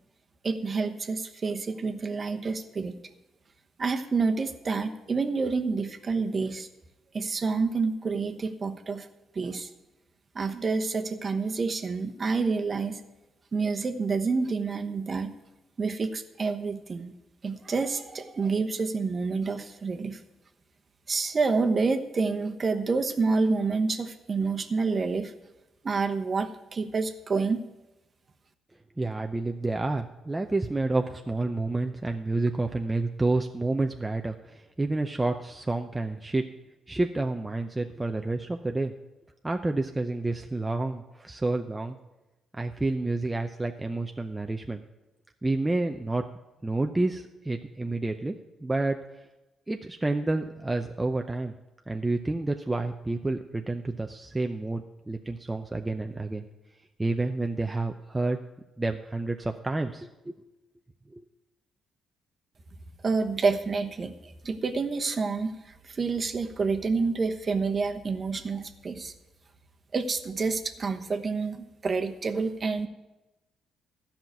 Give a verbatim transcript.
It helps us face it with a lighter spirit. I have noticed that even during difficult days, a song can create a pocket of peace. After such a conversation, I realize music doesn't demand that we fix everything, it just gives us a moment of relief. So, do you think uh, those small moments of emotional relief are what keep us going? Yeah, I believe they are. Life is made of small moments, and music often makes those moments brighter. Even a short song can shift, shift our mindset for the rest of the day. After discussing this long, so long, I feel music acts like emotional nourishment. We may not notice it immediately, but it strengthens us over time. And do you think that's why people return to the same mood lifting songs again and again, even when they have heard them hundreds of times? Uh, definitely. Repeating a song feels like returning to a familiar emotional space. It's just comforting, predictable, and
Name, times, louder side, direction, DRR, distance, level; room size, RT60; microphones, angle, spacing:
voice 1, 0.4-3.0 3.8-6.7 7.1-9.1 9.3-9.7 10.3-13.0 13.5-15.4 15.8-17.1 17.4-20.2 21.1-25.3 25.8-27.7 63.0-69.1 69.9-72.9, right 4 dB, 35° right, 6 dB, 1.0 m, -28 dB
voice 2, 29.0-36.4 36.9-38.9 39.4-42.0 42.5-44.8 45.4-46.2 46.6-48.4 48.6-49.0 49.7-51.5 51.9-56.4 57.0-58.4 58.8-60.4 61.1-61.2, right 2 dB, 15° right, 4 dB, 0.6 m, -29 dB
13.0 x 5.8 x 9.3 m, 1.0 s
cardioid pair, 90°, 0 cm